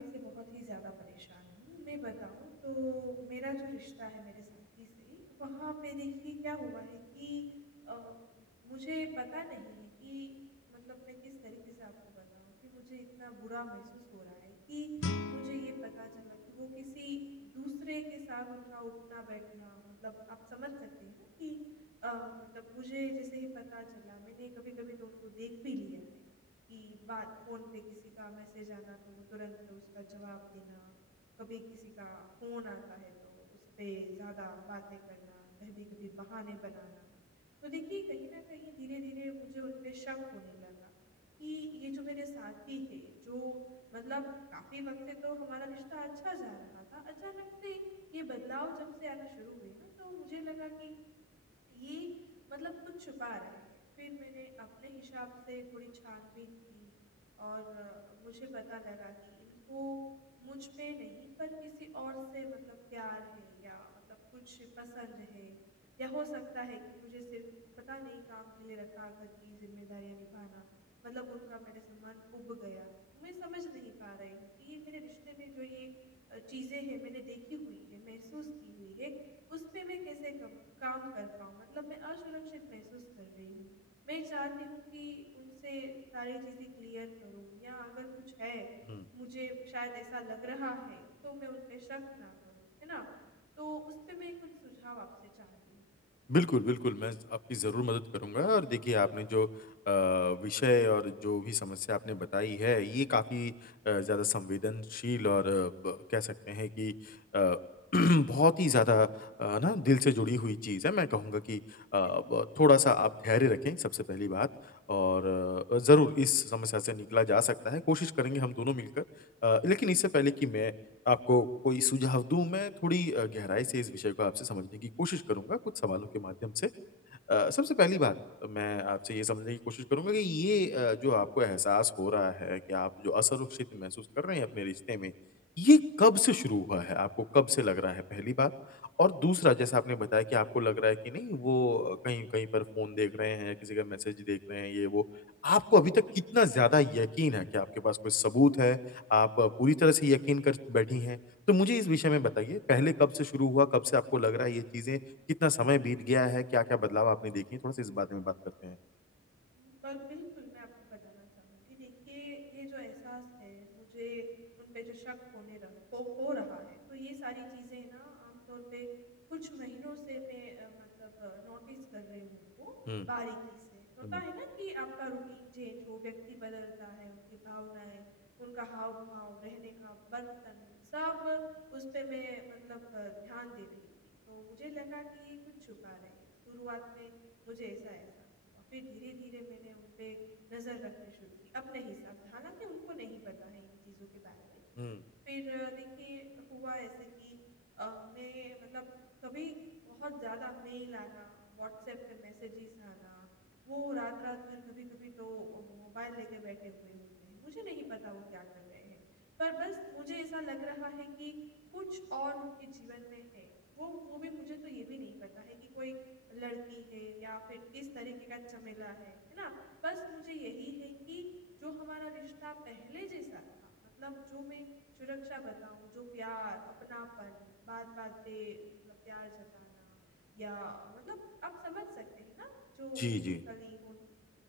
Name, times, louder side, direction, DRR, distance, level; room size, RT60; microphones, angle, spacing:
voice 1, 0.0-7.4 7.8-10.3 10.7-14.9 15.3-21.6 22.0-26.2 26.7-27.8 28.2-30.9 31.4-33.4 33.8-37.1 37.6-40.9 41.4-43.6 43.9-47.8 48.1-50.9 51.7-52.1 52.5-56.9 57.4-60.0 60.4-65.6 66.0-67.4 67.9-70.6 71.0-75.9 76.3-79.1 79.5-83.7 84.1-88.7 89.1-93.1 93.6-95.8 112.0-112.2 123.5-123.7 159.6-164.3 164.6-168.9 169.3-172.7 173.1-178.0 178.4-181.4 181.7-183.9 184.3-187.1 187.5-190.2 190.5-194.6 195.3-197.4 197.8-198.9 199.2-199.5 199.8-203.3 203.7-209.0 209.4-211.3 211.7-215.9 216.3-219.5 219.8-221.2 221.6-224.6 225.0-230.0 230.3-231.2 231.4-234.0, equal, 55° right, 3 dB, 7.2 m, -45 dB
Guitar, 15.0-17.8, left 3 dB, 90° left, 0.8 m, -42 dB
voice 2, 96.3-99.5 99.9-107.6 107.9-111.6 111.9-114.5 114.9-119.0 119.4-120.7 121.1-126.7 127.3-128.1 128.4-135.1 135.6-137.1 137.3-138.5 139.0-145.0 145.4-151.2 151.5-155.0 155.4-158.3 158.6-158.8 172.9-173.1 174.0-174.1 194.8-195.0 233.0-233.4, left 3 dB, 50° left, 12 dB, 1.0 m, -28 dB
25.0 x 20.0 x 9.3 m, 1.0 s
head